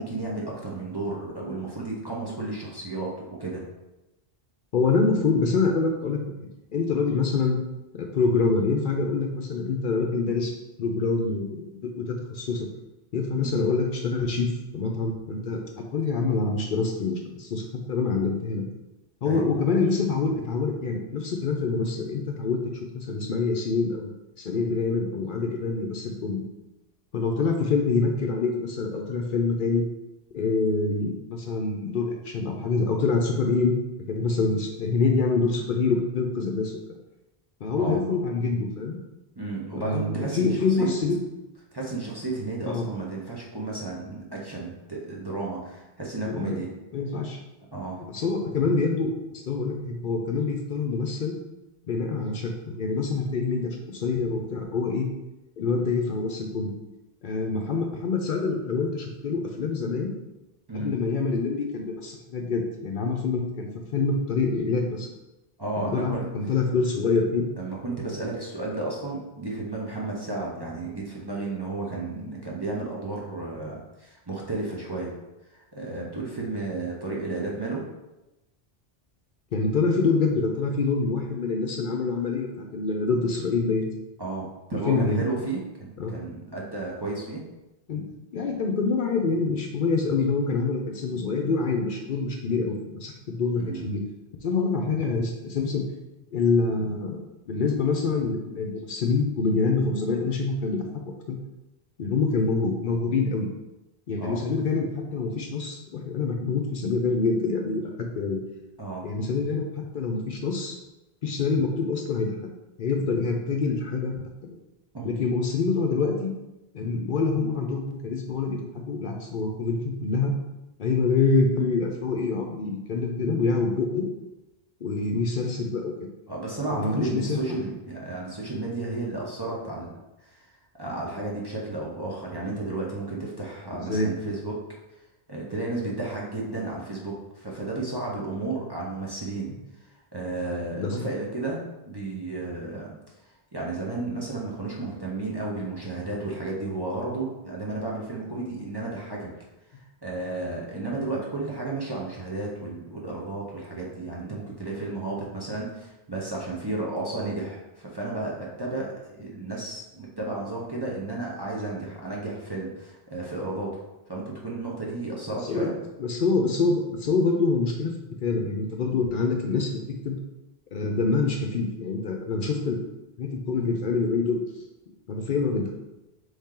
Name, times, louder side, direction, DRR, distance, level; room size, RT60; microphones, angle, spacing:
voice 1, 0.0-3.6 13.4-13.6 19.2-19.5 37.8-38.0 39.4-40.9 41.7-46.7 47.7-48.0 60.7-61.0 65.6-66.3 67.5-75.1 75.7-77.8 84.2-87.4 93.5-93.9 104.2-104.4 108.8-109.1 114.9-115.2 123.2-123.4 126.3-129.9 130.2-130.5 130.8-134.6 135.3-139.5 140.1-142.9 143.5-149.3 150.0-158.9 159.2-163.8 164.1-165.7, right 2 dB, 25° right, -4 dB, 0.7 m, -33 dB
voice 2, 4.7-6.2 6.7-7.6 7.9-10.5 10.8-12.7 13.1-14.5 14.7-15.6 15.9-17.6 17.9-18.6 19.2-22.6 22.9-24.1 24.4-26.4 27.1-29.8 30.3-33.7 34.1-36.8 37.6-39.0 39.7-41.2 42.7-42.9 46.3-46.5 46.9-47.4 48.1-51.3 51.9-55.1 55.6-56.7 57.2-60.1 60.7-65.1 65.8-67.4 79.5-83.8 84.9-85.2 86.0-86.1 87.9-88.0 88.3-94.0 94.4-95.8 96.3-100.8 101.3-101.4 102.0-103.5 104.1-108.4 109.0-110.8 111.2-112.3 112.8-114.2 115.0-116.3 116.7-118.6 118.9-120.3 120.8-124.1 124.8-126.1 126.7-127.6 133.9-134.1 140.8-141.0 165.4-165.7 166.0-167.9 168.2-169.8 170.0-170.2 170.7-172.9 173.2-174.4 175.1-175.7, left 4 dB, 60° left, 2 dB, 0.7 m, -26 dB
4.3 x 3.2 x 3.7 m, 0.99 s
omnidirectional pair, 1.0 m